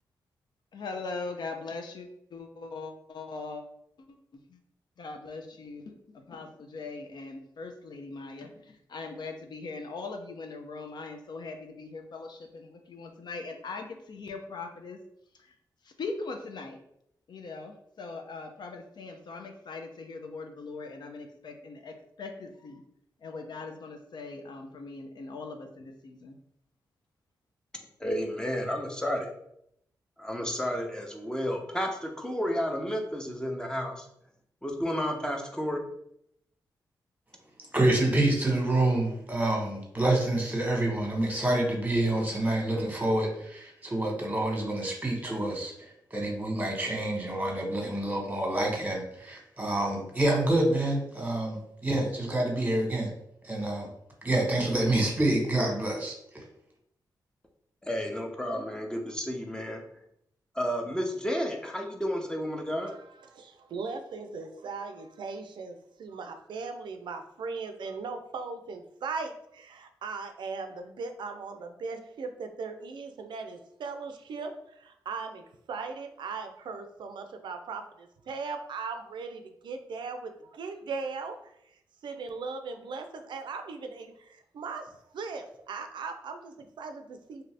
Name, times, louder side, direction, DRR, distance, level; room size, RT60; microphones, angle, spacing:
voice 1, 0.7-3.6 4.1-4.6 5.0-15.0 15.3-15.6 15.8-16.8 17.3-22.8 23.2-26.4, left 3 dB, 65° left, 4 dB, 0.5 m, -41 dB
voice 2, 28.0-29.3 30.2-34.1 34.6-35.8 57.8-59.8 60.5-62.9, equal, 10° left, 2 dB, 0.7 m, -31 dB
voice 3, 37.7-45.7 46.1-53.1 53.4-53.9 54.2-56.4, right 1 dB, 20° right, 0 dB, 1.2 m, -27 dB
voice 4, 63.2-87.4, right 4 dB, 75° right, 6 dB, 0.4 m, -39 dB
2.7 x 2.5 x 3.2 m, 0.74 s
cardioid pair, 50°, 8 cm